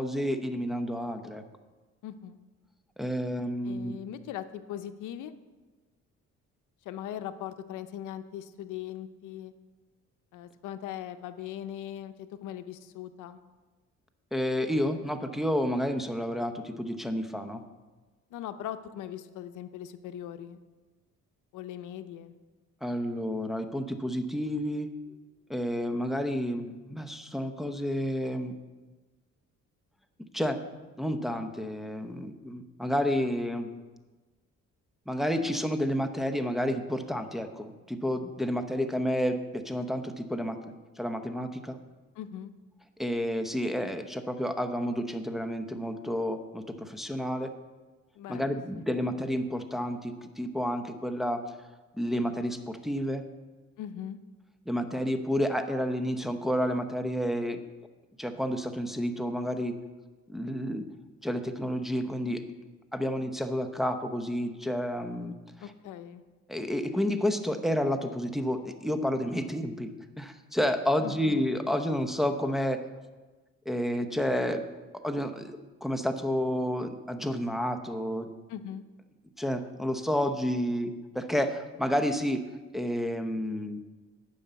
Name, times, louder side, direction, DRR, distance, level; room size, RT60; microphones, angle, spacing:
voice 1, 0.0-1.4 3.0-4.0 14.3-17.6 22.8-24.9 25.5-28.6 30.3-30.6 31.0-33.7 35.1-40.6 41.0-41.8 43.0-47.5 48.3-51.4 52.0-53.2 54.7-57.6 58.2-59.7 60.3-60.8 61.2-62.4 62.9-65.3 66.5-69.9 70.2-72.8 73.6-74.6 75.0-78.3 79.4-82.4 82.7-83.8, equal, ahead, 6 dB, 0.9 m, -30 dB
voice 2, 2.0-2.4 3.6-5.3 6.8-9.5 10.3-13.4 18.3-20.6 21.5-22.3 42.2-42.5 48.1-48.9 53.8-54.2 65.6-66.2 71.0-71.4 78.5-78.8, left 10 dB, 85° left, 11 dB, 0.7 m, -40 dB
11.5 x 5.5 x 8.2 m, 1.3 s
cardioid pair, 90°, 30 cm